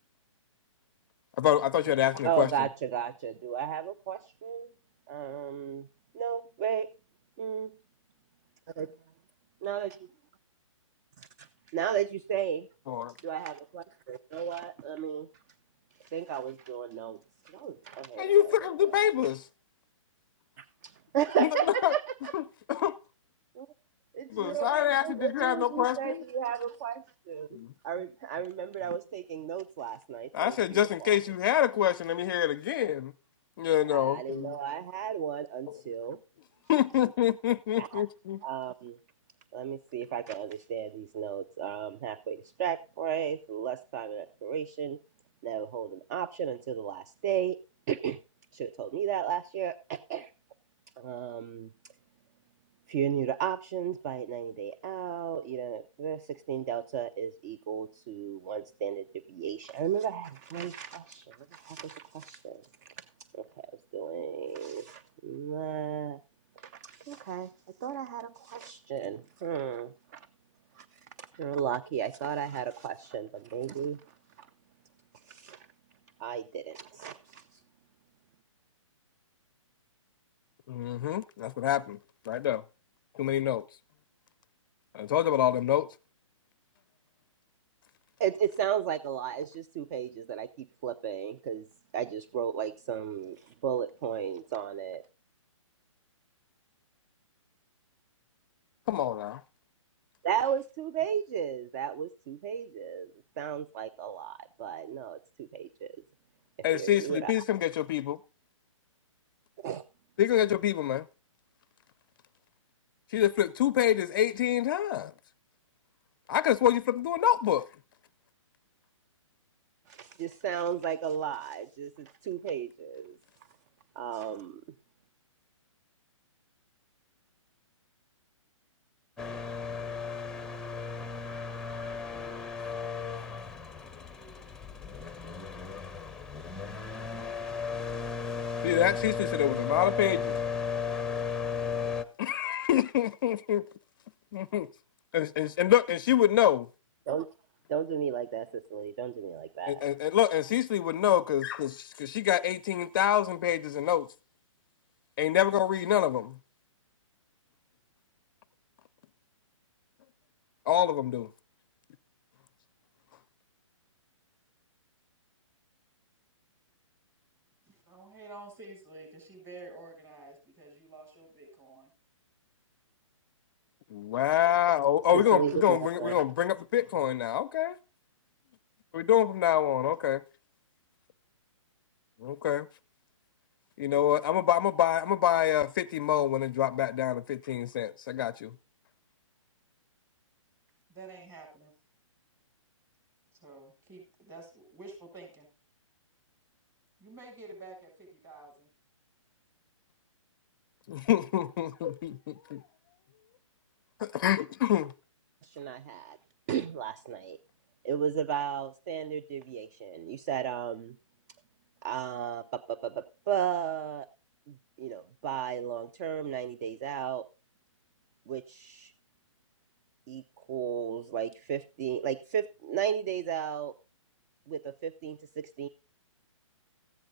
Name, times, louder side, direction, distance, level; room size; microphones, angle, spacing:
voice 1, 1.4-2.5 12.9-13.1 18.2-19.5 21.4-21.9 22.3-22.4 22.7-23.0 24.3-26.2 27.5-27.7 30.3-33.1 33.6-34.6 35.7-35.8 36.7-38.4 80.7-82.0 82.2-82.6 83.1-83.6 84.9-85.9 98.9-99.4 106.6-108.2 110.2-111.1 113.1-115.1 116.3-117.7 138.6-140.4 142.2-143.7 144.3-144.7 145.1-146.7 149.7-154.1 155.2-156.4 160.7-161.3 173.9-177.8 178.9-180.2 182.2-182.7 183.8-188.5 200.9-202.6 204.0-204.9, left 11 dB, 40° left, 0.5 m, -26 dB
voice 2, 2.2-4.7 5.1-5.9 6.1-6.9 7.4-7.7 8.8-8.9 9.6-10.0 11.2-12.7 13.2-15.3 16.0-17.2 17.4-18.3 20.6-22.3 23.5-23.7 24.1-24.7 25.0-27.5 27.8-31.1 33.9-36.2 37.8-38.0 38.4-39.0 39.5-45.0 45.4-47.6 47.9-48.2 48.5-50.3 51.0-51.7 52.9-63.0 63.3-63.7 63.9-66.2 66.6-67.5 67.8-70.3 70.7-74.0 74.4-74.5 75.1-75.7 76.2-77.6 88.2-91.7 91.9-95.0 100.2-103.1 103.4-105.9 106.7-107.3 109.6-109.8 119.9-123.2 124.0-124.6 147.1-147.3 147.7-149.9 175.1-176.2 205.4-206.2 206.5-207.4 207.8-211.0 211.8-214.1 214.5-217.2 218.3-218.9 220.1-220.2 220.5-223.7 224.5-225.7, right 9 dB, 30° right, 0.6 m, -34 dB
sound 1, 129.2-142.0, left 6 dB, 5° left, 0.9 m, -35 dB
voice 3, 167.6-171.9 190.9-191.7 193.3-195.5 197.0-198.7, right 3 dB, 15° right, 7.3 m, -49 dB
14.5 x 10.0 x 4.0 m
hypercardioid pair, 145°, 17 cm